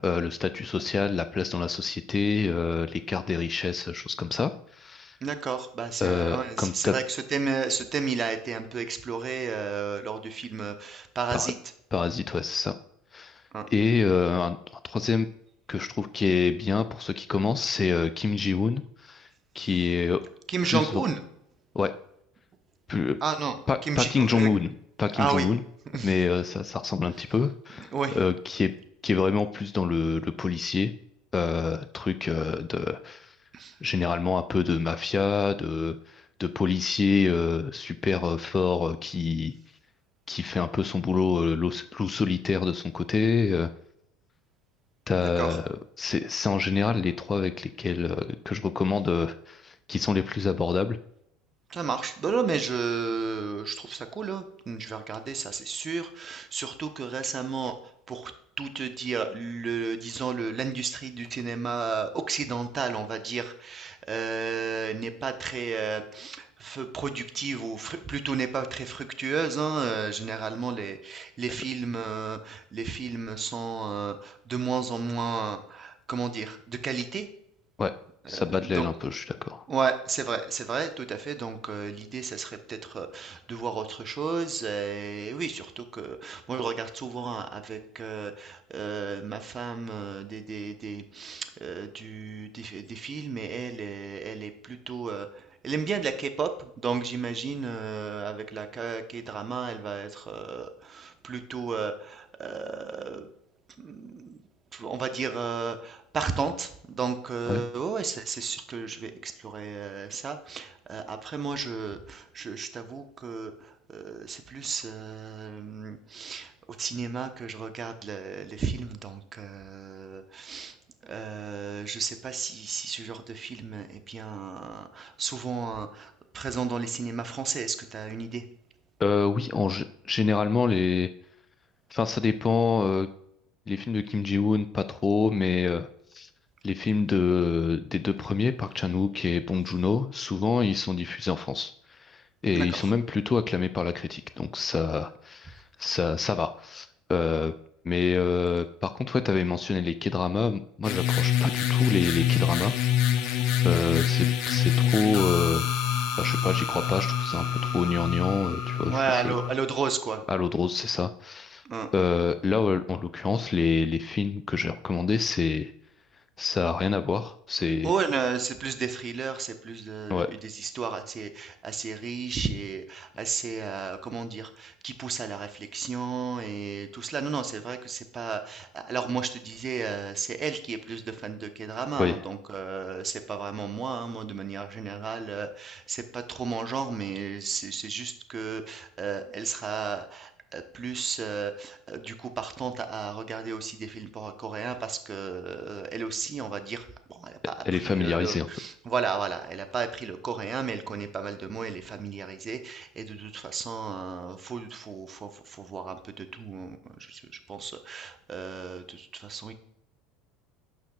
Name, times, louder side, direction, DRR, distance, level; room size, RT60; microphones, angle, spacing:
voice 1, 0.0-5.2 6.0-6.9 11.3-11.5 11.9-12.8 13.1-13.4 13.7-14.6 14.8-15.3 15.7-19.3 19.5-20.2 20.6-21.0 21.7-21.9 22.9-23.2 23.7-25.6 26.0-28.7 29.0-30.9 31.3-33.3 33.8-39.5 40.3-43.7 45.1-51.0 77.8-77.9 78.3-79.6 107.5-107.6 129.0-131.1 131.9-133.1 133.7-135.9 136.1-136.3 136.6-147.5 147.8-152.7 153.6-155.6 156.2-159.3 160.3-161.6 161.9-165.7 166.4-167.9 170.1-170.3 182.0-182.2 197.6-198.5, left 5 dB, 25° left, 12 dB, 0.4 m, -27 dB
voice 2, 5.2-11.5 13.5-13.7 20.5-21.2 23.2-23.5 23.8-24.5 25.2-25.5 25.9-26.1 27.9-28.2 33.5-33.7 45.2-45.6 51.7-57.8 58.1-58.3 58.6-77.3 78.3-78.8 79.7-95.3 95.6-103.3 103.8-104.4 104.7-113.5 113.9-116.5 116.8-120.7 121.0-128.4 142.5-142.7 158.8-160.2 161.6-161.9 167.8-196.8 197.1-206.8 207.1-207.2 207.5-209.5, right 5 dB, 35° right, 8 dB, 1.0 m, -33 dB
sound 1, 150.8-159.5, left 10 dB, 60° left, 0.8 m, -26 dB
11.5 x 6.5 x 2.4 m, 0.75 s
hypercardioid pair, 75°, 0 cm